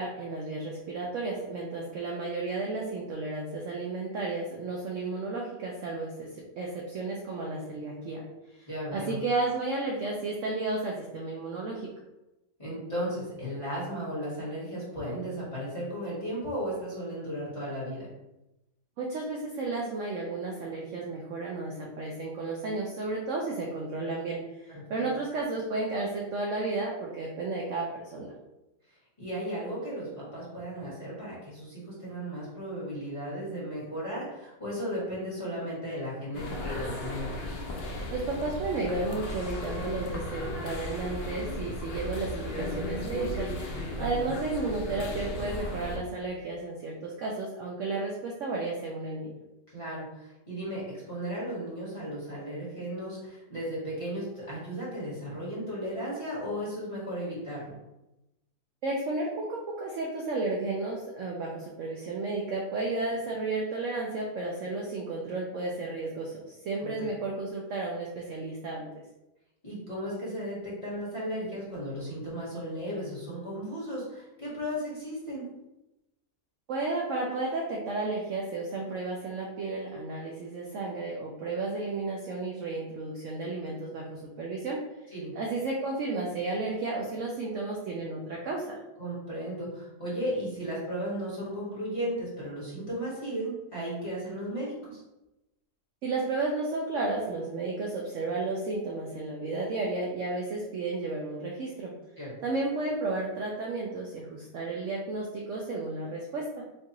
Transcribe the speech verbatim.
en las vías respiratorias, mientras que la mayoría de las intolerancias alimentarias no son inmunológicas, salvo excep- excepciones como la celiaquía. Ya Así veo. que asma y alergias sí están ligados al sistema inmunológico. Entonces, ¿el asma o las alergias pueden desaparecer con el tiempo o estas suelen durar toda la vida? Muchas veces el asma y algunas alergias mejoran o desaparecen con los años, sobre todo si se controlan bien, pero en otros Perfecto. casos pueden quedarse toda la vida porque depende de cada persona. ¿Y hay algo que los papás puedan hacer para que sus hijos tengan más probabilidades de mejorar o eso depende solamente de la genética y del ambiente? Los papás pueden ayudar mucho evitando los desencadenantes y siguiendo las indicaciones médicas. Además, la inmunoterapia puede mejorar las alergias en ciertos casos, aunque la respuesta varía según el niño. Claro. Y dime, ¿exponer a los niños a los alérgenos desde pequeños t- ayuda a que desarrollen tolerancia o eso es mejor evitarlo? El exponer poco a poco a ciertos alérgenos eh, bajo supervisión médica puede ayudar a desarrollar tolerancia, pero hacerlo sin control puede ser riesgoso. Siempre es mejor Comprendo. consultar a un especialista antes. ¿Y cómo es que se detectan las alergias cuando los síntomas son leves o son confusos? ¿Qué pruebas existen? Puede- para poder detectar alergias se usan pruebas en la piel, análisis de sangre o pruebas de eliminación y reintroducción de alimentos bajo supervisión. Sí. Así se confirma si hay alergia o si los síntomas tienen otra causa. Comprendo. Oye, ¿y si las pruebas no son concluyentes, pero los síntomas siguen, ahí qué hacen los médicos? Si las pruebas no son claras, los médicos observan los síntomas en la vida diaria y a veces piden llevar un registro. Cierto. También pueden probar tratamientos y ajustar el diagnóstico según la respuesta.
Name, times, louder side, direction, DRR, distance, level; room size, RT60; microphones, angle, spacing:
voice 1, 0.0-8.2 8.5-11.9 19.0-28.3 38.1-43.5 44.0-49.4 58.8-68.9 76.7-84.8 85.4-88.8 96.0-101.9 102.4-106.6, right 3 dB, 70° right, -2 dB, 0.7 m, -33 dB
voice 2, 8.7-9.2 12.6-18.1 24.7-25.1 29.2-37.4 43.9-44.3 49.7-57.8 66.8-67.1 69.6-75.5 85.1-85.3 89.0-95.0 102.2-102.3, equal, 20° left, -9 dB, 1.3 m, -35 dB
sound 1, 36.3-46.0, left 1 dB, 75° left, 0.5 m, -36 dB
4.5 x 2.4 x 2.9 m, 0.96 s
omnidirectional pair, 1.8 m